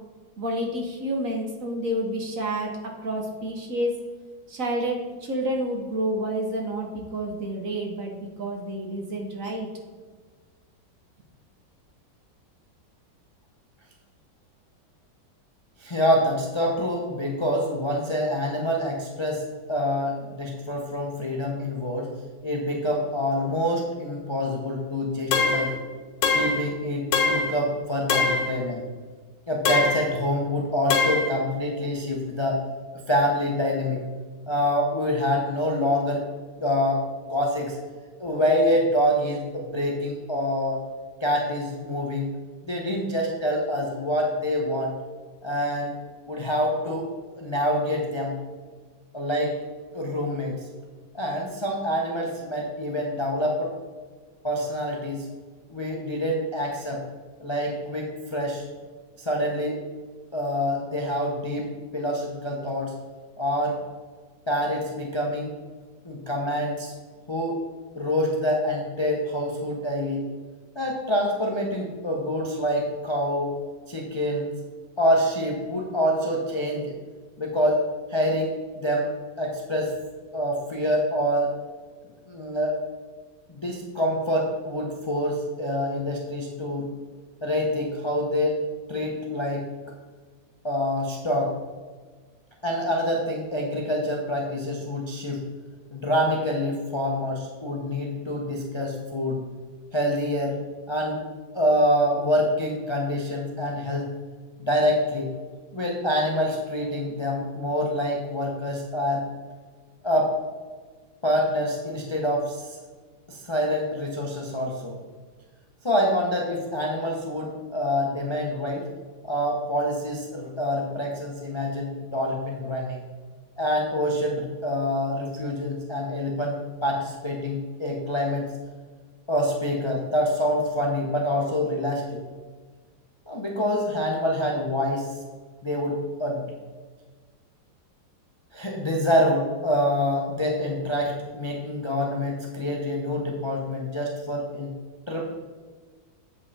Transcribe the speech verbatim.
only humans, they would be shared across species. Children, children would grow wiser not because they read but because they listened, right? Yeah, that's the true because once an animal express uh, despair from freedom in words, it become almost impossible to justify keeping it look up for entertainment. A pet at home would also completely shift the family dynamic. Uh, we had no longer uh, gossips where a dog is breaking or cat is moving. They didn't just tell us what they want and would have to navigate them like roommates. And some animals might even develop personalities we didn't accept, like quick, fresh. Suddenly, uh, they have deep philosophical thoughts, or parents becoming commands who roast the entire household daily. And transformating uh, goods like cow, chickens, or sheep would also change because hearing them express uh, fear or mm, discomfort would force uh, industries to rethink how they treat like uh, stock. And another thing, agriculture practices would shift dramatically. Farmers would need to discuss food, healthier, and uh, working conditions and health directly, with animals treating them more like workers and uh, partners instead of s- silent resources also. So I wonder if animals would uh, demand right uh, policies, uh, restrictions. Imagine dolphin running, and ocean uh, refuges, and elephant participating a climate uh, speaker. That sounds funny, but also realistic. Uh, Because animal had voice, they would uh, deserve uh, their interact, making governments create a new department just for interpretation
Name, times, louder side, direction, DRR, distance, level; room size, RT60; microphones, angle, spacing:
voice 1, 0.4-4.0 4.5-9.7, right 1 dB, 50° right, 2 dB, 1.2 m, -29 dB
voice 2, 15.8-19.4 19.7-22.1 22.4-25.7 26.3-28.8 29.5-32.6 33.1-34.0 34.5-36.2 36.6-37.8 38.2-40.8 41.2-42.3 42.6-44.9 45.4-46.0 46.3-48.4 49.1-49.5 49.9-50.5 51.1-53.7 54.4-55.3 55.7-57.0 57.4-58.6 59.2-59.8 60.3-62.9 63.4-63.8 64.5-65.5 66.0-66.9 67.3-67.6 68.0-70.3 70.7-73.5 73.9-74.5 75.0-76.9 77.4-79.1 79.4-79.9 80.3-81.5 82.3-82.8 83.5-86.9 87.4-88.6 88.9-89.6 90.6-91.5 92.6-95.4 95.9-99.4 99.9-100.5 100.9-101.2 101.5-104.1 104.6-105.3 105.7-109.2 110.0-110.3 111.2-112.8 113.3-114.9 115.8-118.8 119.2-123.0 123.6-128.5 129.3-132.0 133.3-135.1 135.6-136.5 138.5-144.7 145.1-145.3, equal, 30° left, -1 dB, 0.5 m, -26 dB
sound 1, 25.3-25.8 26.2-26.7 27.1-27.6 28.1-28.5 29.7-30.1 30.9-31.3, left 4 dB, 75° left, 1.6 m, -23 dB
8.1 x 5.5 x 4.1 m, 1.4 s
omnidirectional pair, 2.1 m